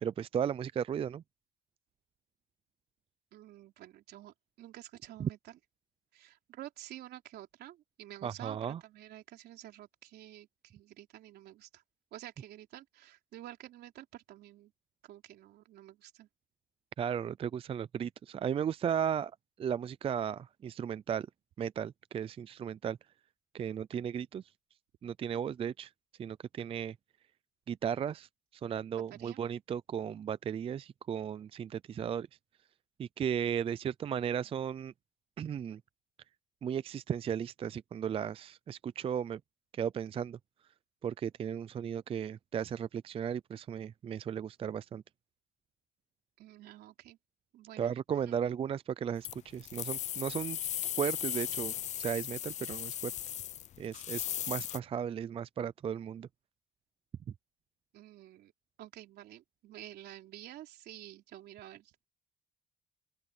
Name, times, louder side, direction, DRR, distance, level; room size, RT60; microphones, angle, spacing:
voice 1, 0.0-1.2 5.2-5.3 8.2-8.8 17.0-19.3 19.6-21.3 21.6-23.0 23.5-24.4 25.0-25.9 26.2-26.9 27.7-28.3 28.6-32.3 33.0-34.9 35.4-35.8 36.6-39.4 39.7-40.4 41.0-45.0 47.8-50.6 51.0-51.7 52.0-53.1 53.8-56.3, right 8 dB, 35° right, 0.4 m, -35 dB
voice 2, 3.3-5.6 6.1-11.8 12.1-14.7 15.0-16.3 29.1-29.4 46.4-47.2 47.5-47.9 48.3-48.4 57.9-58.5 58.8-61.9, right 13 dB, 75° right, 3.7 m, -50 dB
sound 1, 49.2-54.8, left 11 dB, 45° left, 0.4 m, -37 dB
open air
cardioid pair, 110°, 17 cm